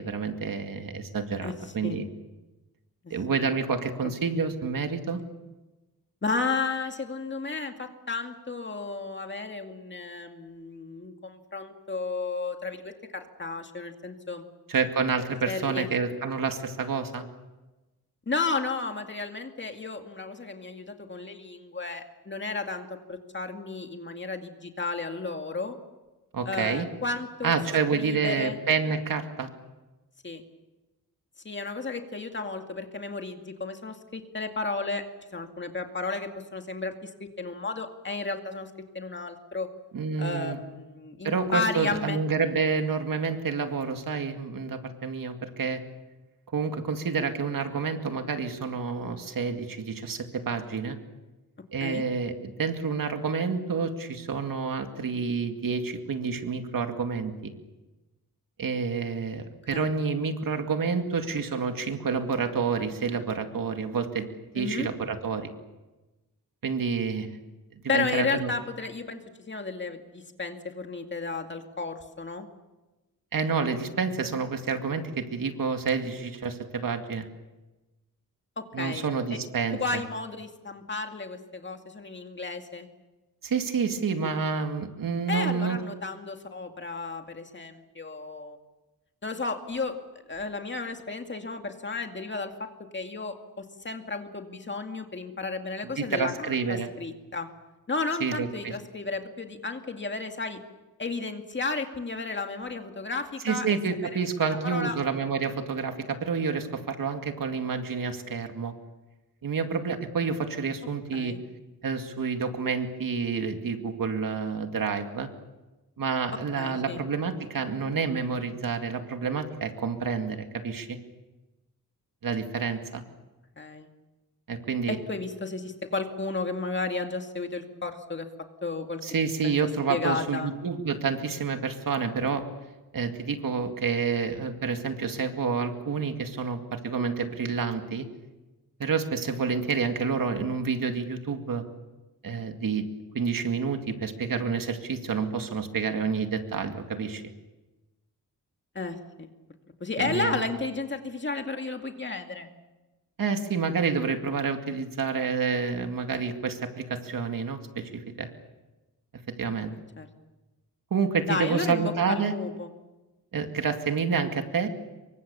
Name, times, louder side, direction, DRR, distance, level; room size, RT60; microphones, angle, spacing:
voice 1, 0.0-2.1 3.1-5.2 14.7-17.2 26.3-26.9 27.4-29.5 39.9-40.6 41.2-45.8 46.5-51.0 51.7-57.5 58.6-64.3 64.5-65.5 66.6-67.3 67.7-68.5 73.3-77.3 78.7-80.0 83.4-85.8 95.8-96.9 98.2-98.7 103.4-108.7 109.4-111.4 111.8-115.3 116.0-121.0 122.2-123.0 124.5-125.0 129.0-132.5 132.9-138.1 138.8-141.6 142.2-142.9 143.1-147.2 150.0-150.4 153.2-158.3 159.4-159.7 160.9-162.3 163.3-164.7, right 5 dB, 65° right, 6 dB, 2.2 m, -29 dB
voice 2, 6.2-14.4 15.5-15.9 18.3-25.8 26.5-27.6 27.9-28.6 30.2-30.4 31.4-35.0 35.3-39.7 40.2-42.2 51.8-52.0 59.7-59.9 64.6-64.9 67.9-72.5 78.6-79.0 79.3-79.4 79.8-82.9 85.3-88.6 89.2-89.9 90.3-92.7 92.9-97.5 97.9-100.6 101.0-103.7 104.4-104.9 111.1-111.4 116.6-117.0 123.6-123.9 124.9-128.3 128.6-129.0 129.4-129.5 129.9-130.5 148.7-149.3 149.8-152.5 160.0-160.1 161.3-162.7, left 3 dB, 30° left, 5 dB, 2.2 m, -33 dB
26.5 x 23.5 x 7.0 m, 1.1 s
wide cardioid pair, 130°, 36 cm